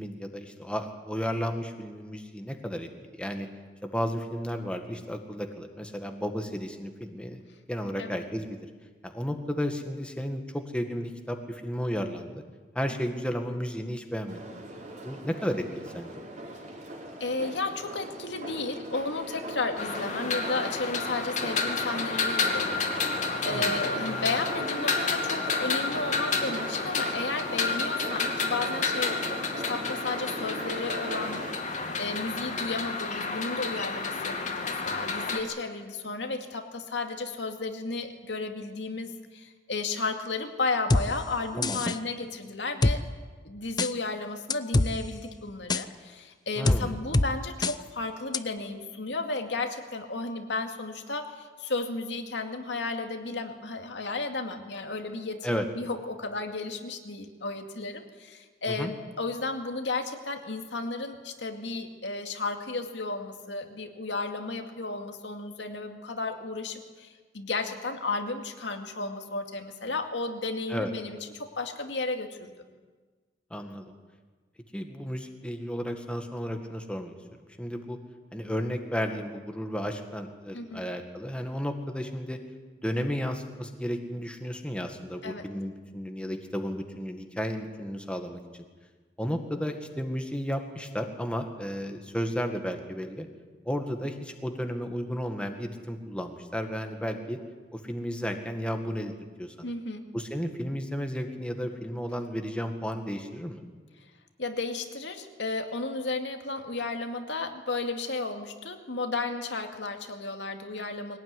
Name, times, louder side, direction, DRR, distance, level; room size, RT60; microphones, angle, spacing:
voice 1, 0.0-2.9 3.2-3.5 3.8-7.4 7.7-8.6 9.0-12.3 12.8-14.4 15.0-16.1 23.5-23.8 41.5-41.8 46.6-46.9 55.4-55.7 58.7-58.9 70.7-70.9 73.5-73.9 74.7-77.1 77.6-78.0 78.3-82.4 82.8-88.6 89.2-93.3 93.7-97.4 97.7-99.1 99.4-99.7 100.1-103.6, equal, 5° left, 4 dB, 1.7 m, -33 dB
sound 1, 14.3-31.6, right 1 dB, 40° right, 4.4 m, -39 dB
voice 2, 17.2-22.8 23.4-31.4 32.0-43.0 43.4-72.5 80.5-80.9 85.2-85.5 99.6-100.0 104.4-111.2, left 3 dB, 80° left, 5 dB, 2.3 m, -33 dB
sound 2, 19.8-35.4, left 4 dB, 45° left, 2.6 m, -30 dB
sound 3, 40.9-41.1 41.6-42.0 42.8-43.0 43.8-43.9 44.5-44.9 45.7-45.8 46.7-46.8 47.1-47.3 47.6-47.8 48.3-48.4, left 2 dB, 25° left, 0.6 m, -23 dB
22.0 x 18.0 x 9.7 m, 1.4 s
head